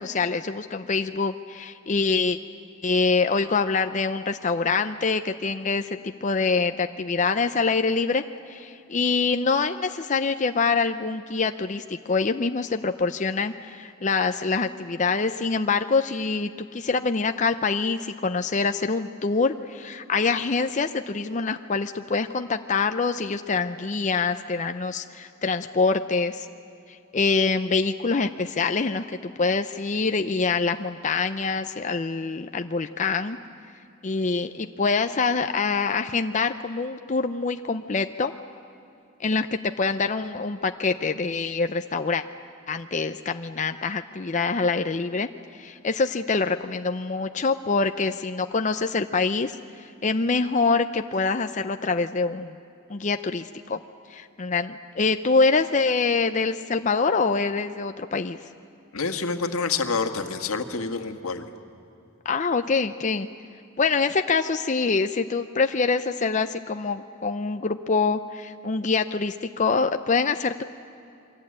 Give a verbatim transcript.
sociales, yo busco en Facebook y, y oigo hablar de un restaurante que tenga ese tipo de, de actividades al aire libre. Y no es necesario llevar algún guía turístico, ellos mismos te proporcionan las, las actividades. Sin embargo, si tú quisieras venir acá al país y conocer, hacer un tour, hay agencias de turismo en las cuales tú puedes contactarlos y ellos te dan guías, te dan los transportes, eh, vehículos especiales en los que tú puedes ir y a las montañas, al, al volcán y, y puedes a- a- agendar como un tour muy completo en las que te puedan dar un, un paquete de restaurantes, caminatas, actividades al aire libre. Eso sí te lo recomiendo mucho porque si no conoces el país, es mejor que puedas hacerlo a través de un, un guía turístico, ¿verdad? Eh, ¿tú eres de, de El Salvador o eres de otro país? No, yo sí me encuentro en El Salvador también, solo que vivo en un pueblo. Ah, ok, ok. Bueno, en ese caso sí, si tú prefieres hacerlo así como con un grupo, un guía turístico, pueden hacer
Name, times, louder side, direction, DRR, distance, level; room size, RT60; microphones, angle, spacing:
voice 1, 0.0-2.4 2.8-26.5 26.9-33.4 34.0-38.3 39.2-42.2 42.7-45.3 45.5-52.6 52.9-53.8 54.1-58.4 62.2-63.3 63.8-70.6, left 4 dB, 35° left, 8 dB, 0.6 m, -25 dB
voice 2, 58.9-61.5, left 4 dB, 85° left, 6 dB, 1.7 m, -27 dB
28.0 x 23.0 x 8.8 m, 2.7 s
head